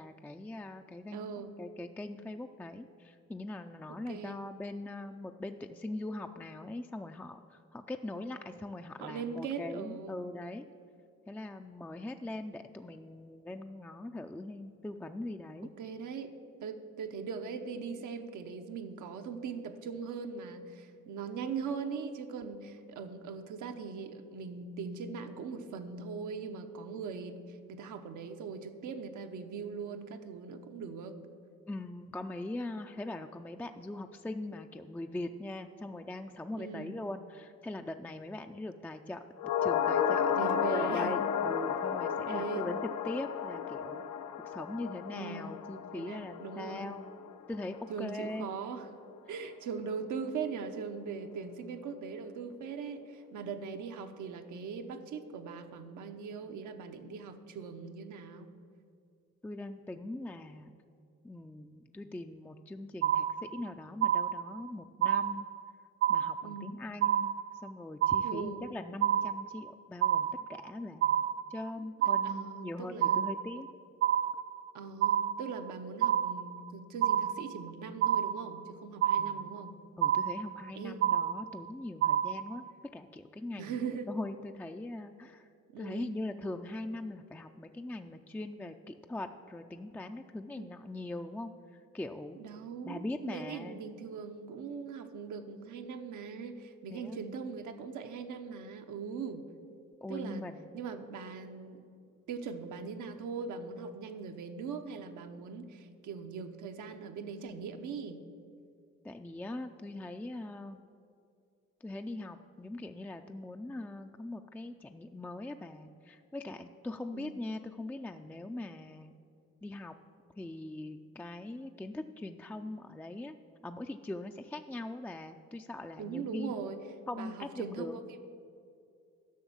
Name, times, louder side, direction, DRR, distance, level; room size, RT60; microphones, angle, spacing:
voice 1, 0.0-10.7 11.3-15.7 31.7-42.8 43.0-44.0 44.4-47.1 47.5-48.5 59.4-60.7 61.2-65.5 66.1-71.2 71.5-73.7 79.2-79.5 80.0-83.8 84.1-85.5 85.8-92.4 92.8-93.8 96.9-97.2 100.0-100.7 109.0-110.8 111.8-119.2 119.6-119.9 120.4-123.4 123.6-126.5 127.1-128.0, left 2 dB, 5° left, 6 dB, 0.4 m, -41 dB
voice 2, 1.1-1.5 4.1-4.4 9.0-10.2 15.6-16.4 16.6-31.2 36.6-37.0 40.3-41.2 42.3-42.7 45.1-45.6 45.9-47.0 47.9-48.9 49.3-58.5 66.4-66.7 68.2-68.7 72.0-73.4 74.7-79.8 80.8-81.1 83.6-84.1 85.7-86.1 90.6-90.7 92.4-99.5 100.1-100.5 100.7-101.8 102.3-108.2 117.1-117.3 126.0-126.8 127.2-128.2, right 5 dB, 80° right, 6 dB, 0.9 m, -40 dB
sound 1, 39.4-47.9 48.1-48.2, left 8 dB, 75° left, 0.7 m, -33 dB
sound 2, 63.0-63.7 64.0-64.7 65.0-65.7 66.0-66.7 67.0-67.7 68.0-68.7 69.0-69.7 70.0-70.7 71.0-71.7 72.0-72.7 73.0-73.7 74.0-74.7 75.0-75.7 76.0-76.7 77.0-77.7 78.0-78.7 79.0-79.7 80.0-80.7 81.0-81.7 82.0-82.7, right 10 dB, 50° right, 0.6 m, -29 dB
11.0 x 6.1 x 7.2 m, 2.4 s
cardioid pair, 90°, 30 cm